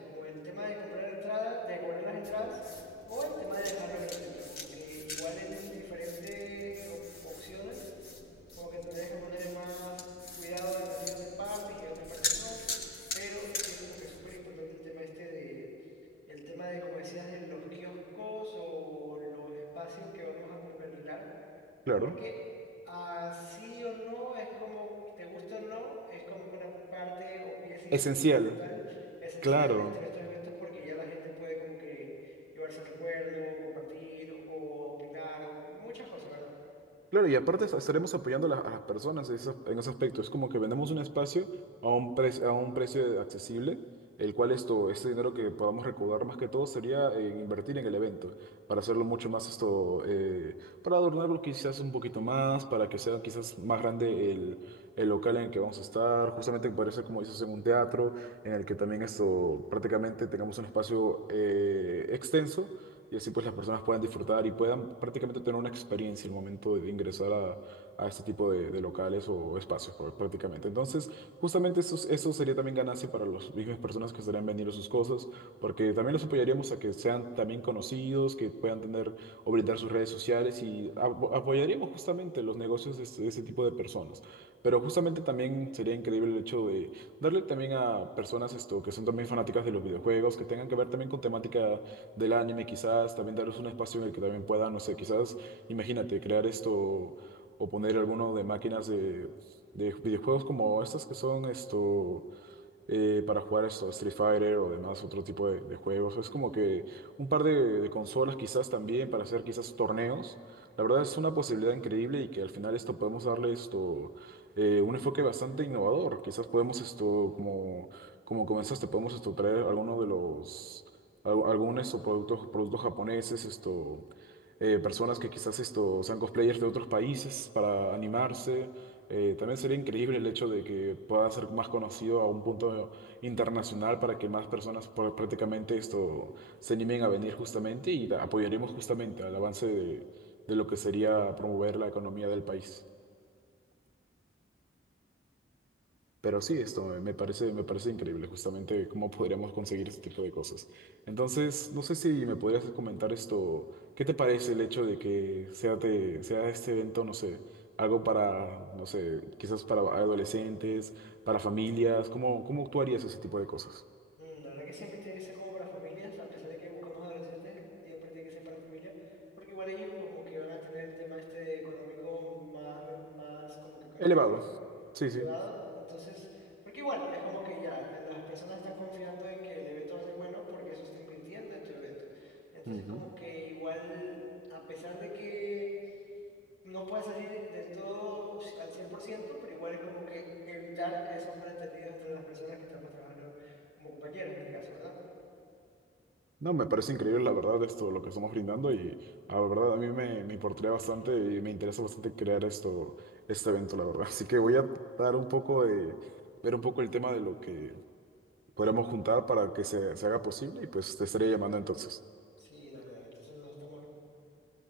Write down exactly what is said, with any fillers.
O el tema de comprar entradas, de cobrar las entradas, o el tema de dejarlo en el centro. Eh, igual en diferentes opciones, como que tendrías que poner más cuidado en las siguientes partes y en otras partes no, pero siento que es súper importante el tema este de, el tema de, como decías, de los kioscos o los espacios que vamos a planificar. Claro. Porque así o no, es como, te gusta o no, es como una parte o pieza Esencial. fundamental, esencial Claro. entre estos eventos porque ya la gente puede como que llevarse recuerdos, compartir o opinar, o muchas cosas, ¿verdad? Claro, y aparte est- estaremos apoyando a, la- a las personas en ese, en ese aspecto. Es como que vendemos un espacio a un, pre- a un precio accesible, el cual esto, este dinero que podamos recaudar más que todo sería en invertir en el evento, para hacerlo mucho más esto, eh, para adornarlo quizás un poquito más, para que sea quizás más grande el, el local en el que vamos a estar, justamente parece como dices en un teatro, en el que también esto prácticamente tengamos un espacio eh, extenso y así pues las personas puedan disfrutar y puedan prácticamente tener una experiencia al momento de ingresar a, a este tipo de, de locales o espacios pues, prácticamente. Entonces, justamente eso, eso sería también ganancia para las mismas personas que estarían vendiendo sus cosas, porque también los apoyaríamos a que sean también conocidos, que puedan tener o brindar sus redes sociales y ap- apoyaríamos justamente los negocios de, este- de ese tipo de personas. Pero justamente también sería increíble el hecho de darle también a personas esto que son también fanáticas de los videojuegos, que tengan que ver también con temática del anime, quizás también darles un espacio en el que también puedan, no sé, quizás, imagínate, crear esto o poner alguno de máquinas de, de videojuegos como estas que son esto eh, para jugar esto, Street Fighter o demás, otro tipo de, de juegos. Es como que un par de, de consolas quizás también para hacer quizás torneos. La verdad es una posibilidad increíble y que al final esto podemos darle esto eh, un enfoque bastante innovador. Quizás podemos esto, como, como comenzaste, podemos esto traer alguno de los al- algunos o productos, productos japoneses, esto, eh, personas que quizás esto sean cosplayers de otros países para animarse. Eh, también sería increíble el hecho de que pueda ser más conocido a un punto internacional para que más personas por- prácticamente esto se animen a venir justamente y apoyaremos justamente al avance de, de lo que sería promover la economía del país. Pero sí, esto me parece, me parece increíble justamente cómo podríamos conseguir este tipo de cosas. Entonces, no sé si me podrías comentar esto, ¿qué te parece el hecho de que sea, de- sea este evento, no sé, algo para, no sé, quizás para adolescentes, para familias? ¿Cómo, cómo tú harías ese tipo de cosas? Mm, La verdad que siempre tiene que ser como para familias, a pesar de que buscamos adolescentes, siempre tiene que ser para familia, porque igual ellos como que van a tener el tema este económico más, más como que Elevado. Sí, sí. elevado, entonces, porque igual es como que ya las personas están confiando en que el evento va a ser bueno porque eso está invirtiendo en tu evento. Entonces Ujú. como que igual, a pesar de que no puede salir del todo al cien por ciento, pero igual es como que evitar esos malentendidos entre las personas que estamos trabajando como compañeros en este caso, ¿verdad? No, me parece increíble la verdad esto, lo que estamos brindando y la verdad a mí me, me importaría bastante y me interesa bastante crear esto, este evento, la verdad. Así que voy a dar un poco de, ver un poco el tema de lo que podremos juntar para que se, se haga posible y pues te estaré llamando entonces. Sí, dale, dale. Entonces nos estamos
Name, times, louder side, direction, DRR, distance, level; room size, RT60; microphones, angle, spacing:
voice 1, 0.0-7.8 8.6-10.0 10.4-15.7 16.3-21.3 22.0-22.3 22.8-36.5 164.2-174.4 175.1-184.2 184.5-185.7 186.6-194.9 212.4-213.8, equal, 80° left, -3 dB, 7.2 m, -41 dB
sound 1, 2.2-14.4, left 3 dB, 60° left, 2.1 m, -43 dB
voice 2, 27.9-28.6 29.4-29.9 37.1-41.5 41.8-43.8 44.2-48.3 48.7-62.7 63.1-97.1 97.6-99.3 99.7-102.2 102.9-110.3 110.8-120.8 121.2-124.0 124.6-128.7 129.1-140.0 140.5-142.8 146.2-153.6 154.0-157.4 157.8-163.8 174.0-174.4 174.9-175.3 182.7-183.0 196.4-198.9 199.3-202.9 203.3-204.7 205.0-205.9 206.4-207.8 208.6-212.0, right 3 dB, 55° right, 12 dB, 0.6 m, -31 dB
21.0 x 18.5 x 8.8 m, 2.4 s
head